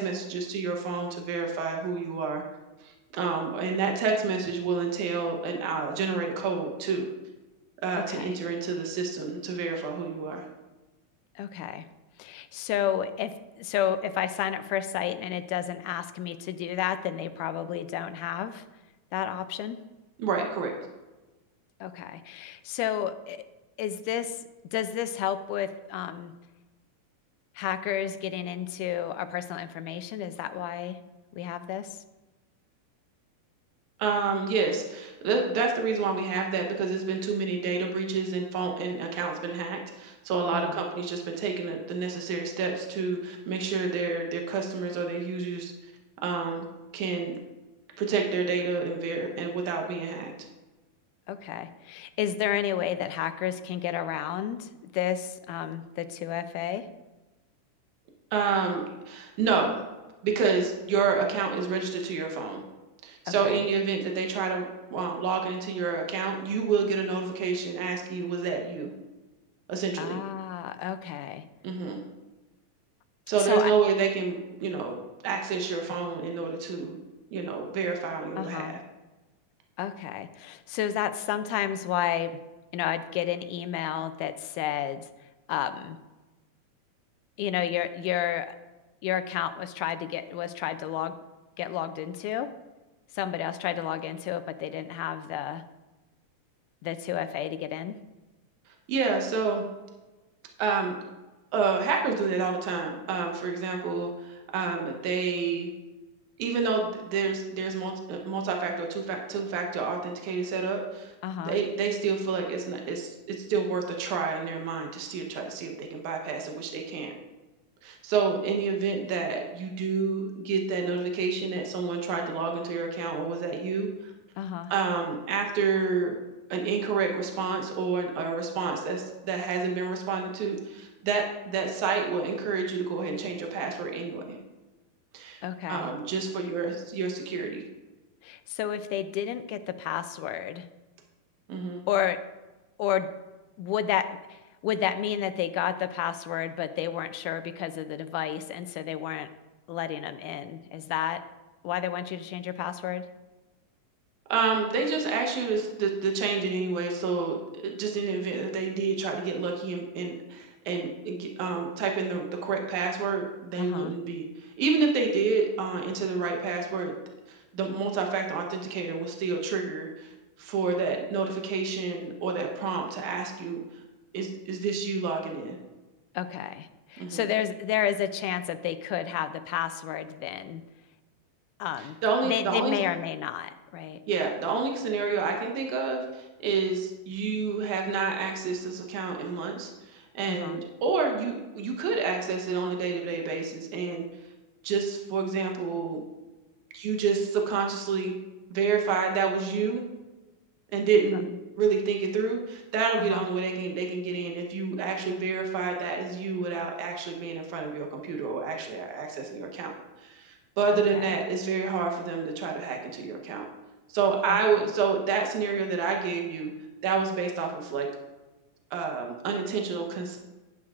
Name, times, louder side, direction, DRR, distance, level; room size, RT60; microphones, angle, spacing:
voice 1, 0.0-2.4 2.8-7.1 7.8-10.4 20.2-20.7 34.0-45.7 46.2-46.6 46.9-47.4 48.0-50.3 58.3-59.8 60.2-62.6 63.0-68.9 69.7-70.2 71.6-72.0 73.3-75.0 75.2-77.0 77.3-78.8 98.9-99.6 100.6-101.0 101.5-105.7 106.4-117.1 117.8-124.1 124.7-126.2 126.5-134.4 135.1-135.4 135.7-137.6 141.5-141.8 154.3-166.9 167.3-170.1 170.4-173.6 174.1-175.6 177.0-177.2 181.8-182.8 184.1-194.1 194.6-196.0 196.7-198.1 198.5-199.8 200.7-201.3 201.6-209.7 210.0-213.5 213.9-216.5 216.8-217.9 218.7-220.2, right 5 dB, 75° right, 2 dB, 2.4 m, -29 dB
voice 2, 11.4-11.9 12.2-13.3 13.6-18.7 19.1-19.8 21.8-23.4 23.8-24.4 24.7-26.3 27.6-31.0 31.3-32.0 40.5-40.8 51.3-56.9 63.3-63.6 70.0-71.4 73.4-73.7 78.4-78.8 79.8-82.3 82.7-85.1 85.5-86.0 87.4-88.6 89.0-91.2 91.6-92.5 93.1-95.6 96.8-98.0 111.2-111.6 124.4-124.7 135.4-135.9 138.2-140.7 141.9-142.2 142.8-143.1 143.6-149.3 149.7-151.2 151.6-153.1 163.6-163.9 176.1-180.6 181.6-182.0 182.2-184.0 190.3-190.6 203.0-203.3 210.7-211.1 214.3-214.4, left 11 dB, 85° left, 11 dB, 2.1 m, -31 dB
11.0 x 10.5 x 2.5 m, 1.1 s
omnidirectional pair, 3.6 m